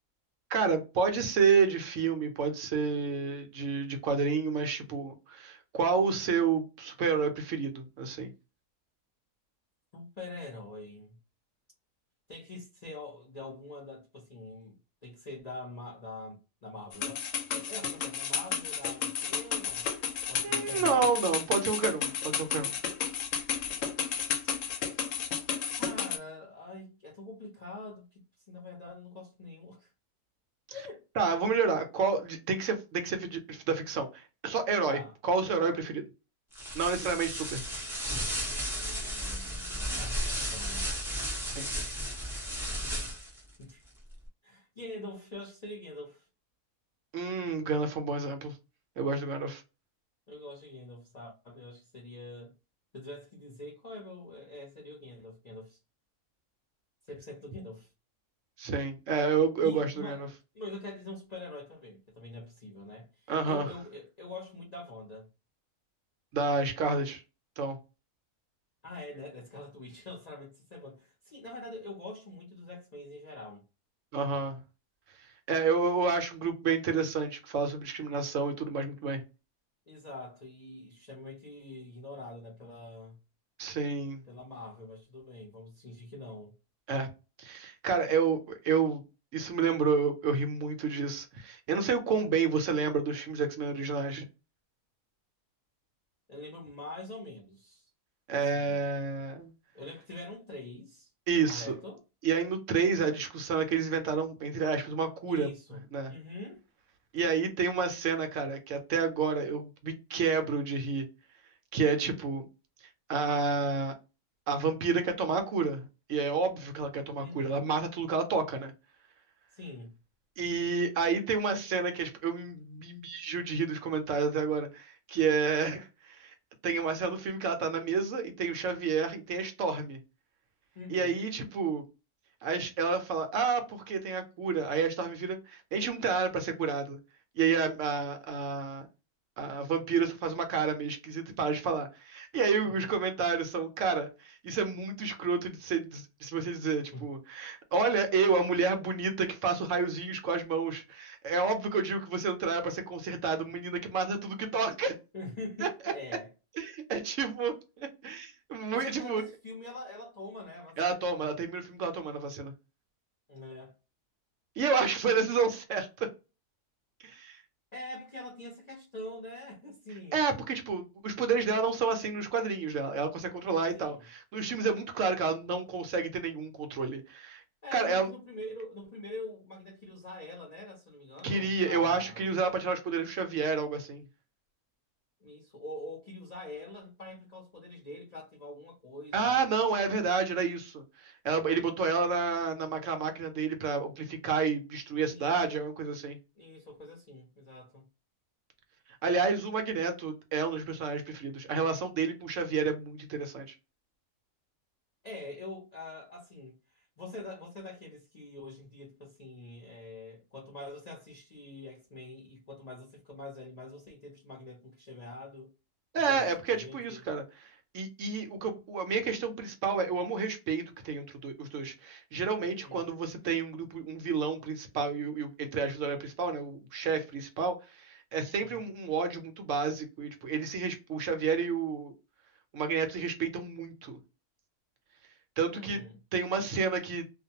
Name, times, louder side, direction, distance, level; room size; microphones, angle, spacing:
voice 1, 0.5-8.3 20.4-22.7 30.7-30.8 31.2-36.0 36.7-37.6 41.5-41.7 47.1-48.6 49.0-49.6 58.6-60.3 63.3-63.7 66.3-67.2 67.6-67.8 74.1-74.6 75.2-79.2 83.6-84.2 86.9-87.1 87.4-89.0 89.3-94.3 98.3-99.5 101.3-101.7 102.2-105.5 105.9-106.1 107.1-111.1 111.7-112.5 113.1-113.9 114.5-118.7 120.4-126.3 126.6-130.0 130.9-131.8 132.4-137.0 137.4-138.9 139.4-154.9 155.6-155.7 156.6-159.2 160.8-162.5 164.6-166.1 167.0-167.4 170.1-177.4 177.7-178.1 181.2-184.0 189.1-196.2 199.0-203.5 215.9-217.2 217.7-231.9 232.5-234.0 235.4-235.8 236.1-237.1, right 5 dB, 65° right, 0.9 m, -30 dB
voice 2, 9.9-11.2 12.3-17.3 17.5-19.9 20.3-21.0 25.8-29.9 30.7-31.0 34.9-35.1 38.7-41.0 43.6-43.8 44.4-46.3 50.3-52.5 52.9-55.8 57.1-57.9 59.6-60.2 60.5-65.3 68.8-73.6 79.9-83.2 84.3-86.5 96.3-97.9 98.5-98.8 99.7-101.1 101.5-102.0 105.3-105.8 106.1-106.6 117.2-117.7 119.5-120.0 130.7-131.2 142.6-142.9 146.9-147.1 155.1-156.3 158.7-161.3 163.3-163.7 167.7-170.2 173.7-174.0 177.6-182.3 185.2-189.4 195.0-195.6 196.4-197.9 205.0-215.5 216.1-217.1 222.4-222.9 228.2-228.7 235.5-236.0, left 2 dB, 40° left, 0.6 m, -44 dB
sound 1, 16.9-26.2, left 7 dB, 65° left, 0.9 m, -32 dB
sound 2, 36.5-43.4, equal, 5° right, 0.3 m, -34 dB
2.4 x 2.2 x 2.7 m
omnidirectional pair, 1.6 m